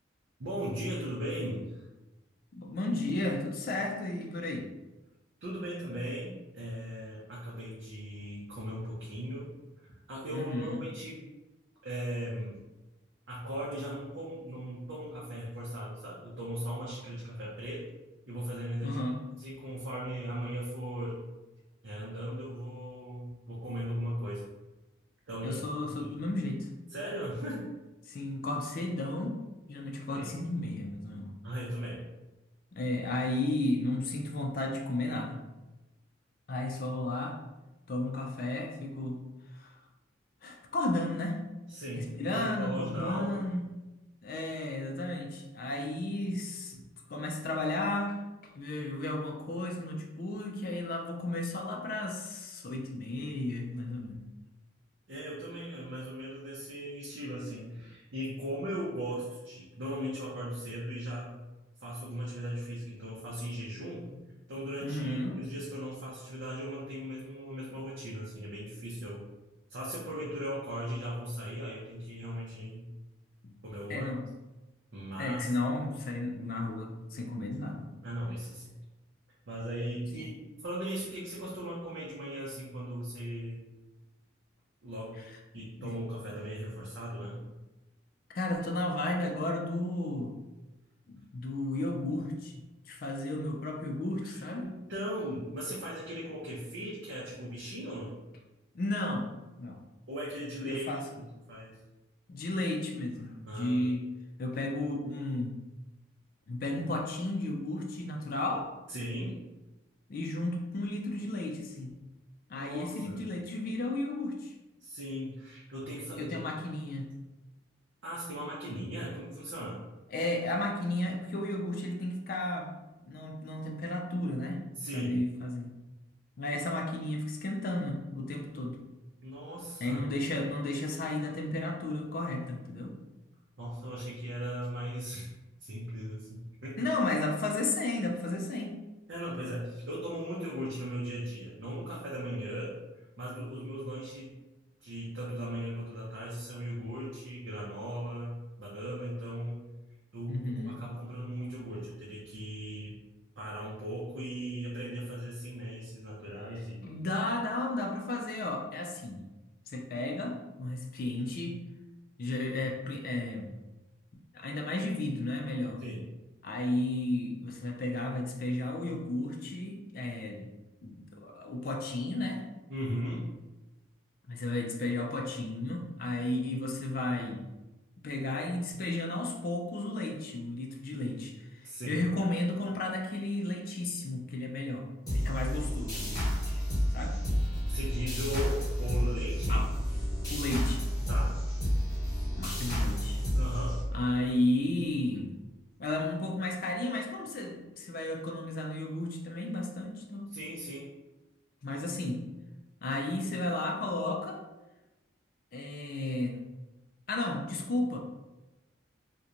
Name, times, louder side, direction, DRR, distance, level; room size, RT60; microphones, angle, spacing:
voice 1, 0.4-1.8 5.4-9.5 10.1-11.2 11.8-12.6 13.3-17.8 18.3-19.0 19.4-21.2 21.8-24.5 25.3-26.2 26.9-27.7 30.1-30.3 31.4-32.0 41.7-43.4 46.7-46.9 55.1-61.3 61.8-64.1 64.5-69.3 69.7-72.9 73.6-74.1 74.9-75.4 78.0-78.8 79.5-80.3 80.6-83.7 84.8-85.2 85.5-87.5 94.2-98.2 100.1-100.9 101.2-101.8 103.5-103.8 108.9-109.4 112.5-113.2 114.8-116.5 118.0-119.8 124.8-125.2 129.2-130.1 133.6-135.3 135.6-136.8 139.1-142.7 143.2-144.3 144.8-149.6 150.1-153.0 153.4-156.9 165.8-166.0 172.7-173.3 181.6-182.0 187.7-189.6 191.1-191.4 193.3-193.7 200.3-200.9, equal, 70° right, -6 dB, 0.6 m, -38 dB
voice 2, 2.5-4.7 10.3-10.8 18.8-19.2 25.4-26.7 28.1-29.4 29.7-31.3 32.7-35.4 36.5-37.4 37.9-39.2 39.5-39.7 40.4-41.4 42.0-43.7 44.2-46.7 47.1-48.2 48.5-54.2 64.8-65.4 73.4-73.5 73.9-74.2 75.2-77.9 80.2-80.3 85.6-85.9 88.3-90.4 91.1-92.5 92.9-94.7 98.7-99.3 99.6-99.8 100.7-101.0 102.3-104.0 104.4-105.6 106.5-108.7 110.1-111.9 112.5-114.5 116.2-117.1 120.1-122.7 123.0-124.7 124.9-125.7 126.4-128.8 129.8-132.9 136.8-138.7 150.3-150.8 156.8-159.2 159.7-161.6 162.2-163.5 164.3-165.8 166.4-170.5 170.8-172.4 174.3-177.4 178.0-181.6 181.9-184.9 185.1-186.6 186.9-187.2 189.5-189.7 190.3-191.1 192.3-193.2 193.9-195.3 195.8-200.3 201.6-202.3 202.8-204.4 205.5-206.4 207.1-208.0, left 2 dB, 45° left, 2 dB, 0.3 m, -33 dB
sound 1, 185.1-194.3, equal, 15° left, 1.0 m, -30 dB
2.8 x 2.2 x 2.4 m, 1.1 s
head